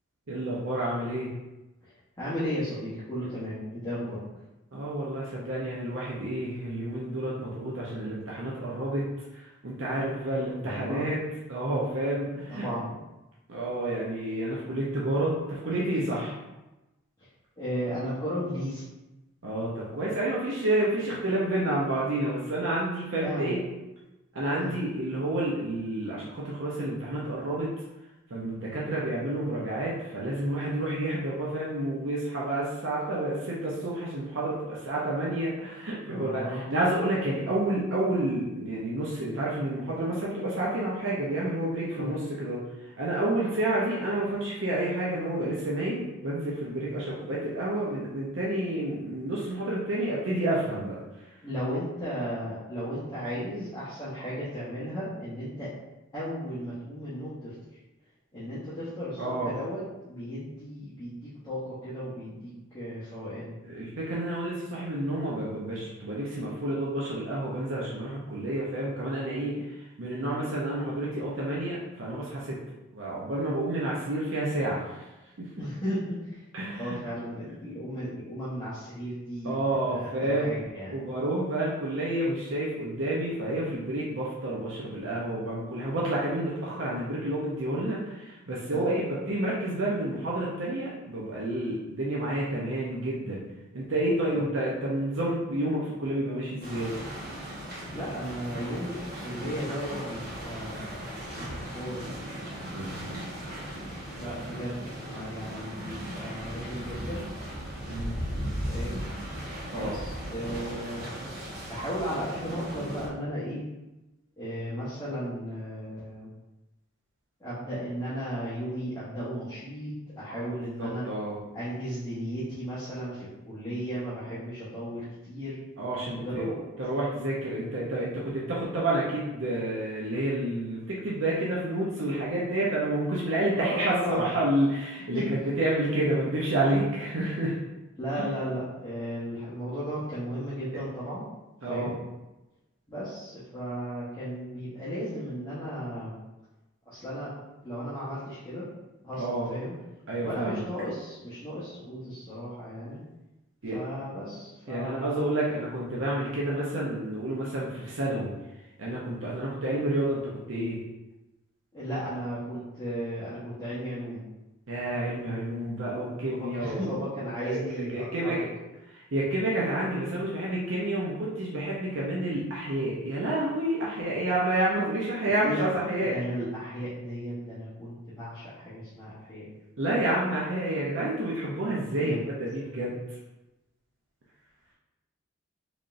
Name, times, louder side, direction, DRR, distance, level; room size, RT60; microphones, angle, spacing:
voice 1, 0.3-1.3 4.7-9.1 9.3-11.2 11.5-12.7 13.5-16.3 19.4-23.6 24.3-27.7 28.3-51.0 59.2-59.5 63.6-69.7 70.0-72.6 72.9-75.0 75.4-75.7 76.5-77.0 79.4-80.5 80.9-93.4 93.7-96.9 102.7-103.2 107.9-108.1 109.7-110.0 120.8-121.4 125.8-126.4 126.8-137.6 138.2-138.3 140.7-140.8 141.6-141.9 149.2-149.5 150.1-150.7 153.6-153.8 154.7-158.3 158.8-160.2 160.5-160.8 164.7-166.9 167.2-168.5 168.9-176.1 179.8-183.0, right 1 dB, 75° right, -5 dB, 0.7 m, -29 dB
voice 2, 1.9-4.2 10.5-11.0 12.5-12.9 16.0-16.2 17.6-18.9 23.2-23.6 24.5-24.7 29.1-29.3 36.0-36.6 41.9-42.1 51.4-55.7 56.1-57.5 58.3-63.5 69.4-69.6 75.6-79.6 79.9-81.0 88.7-88.9 94.3-94.5 97.9-102.1 104.0-107.3 108.7-109.1 109.7-111.0 111.7-113.6 114.4-116.3 117.4-121.1 121.5-125.6 126.2-126.6 133.5-134.4 135.1-135.2 138.0-141.2 141.7-141.9 142.9-146.2 146.8-147.3 147.6-148.6 149.0-149.2 149.5-149.7 150.2-153.0 153.7-155.3 161.7-164.3 166.3-168.4 175.2-175.8 176.1-179.5 182.0-182.2, equal, 15° left, -12 dB, 1.1 m, -35 dB
sound 1, 96.6-113.1, equal, 50° right, 1.2 m, -37 dB
3.8 x 3.5 x 2.5 m, 1.0 s
head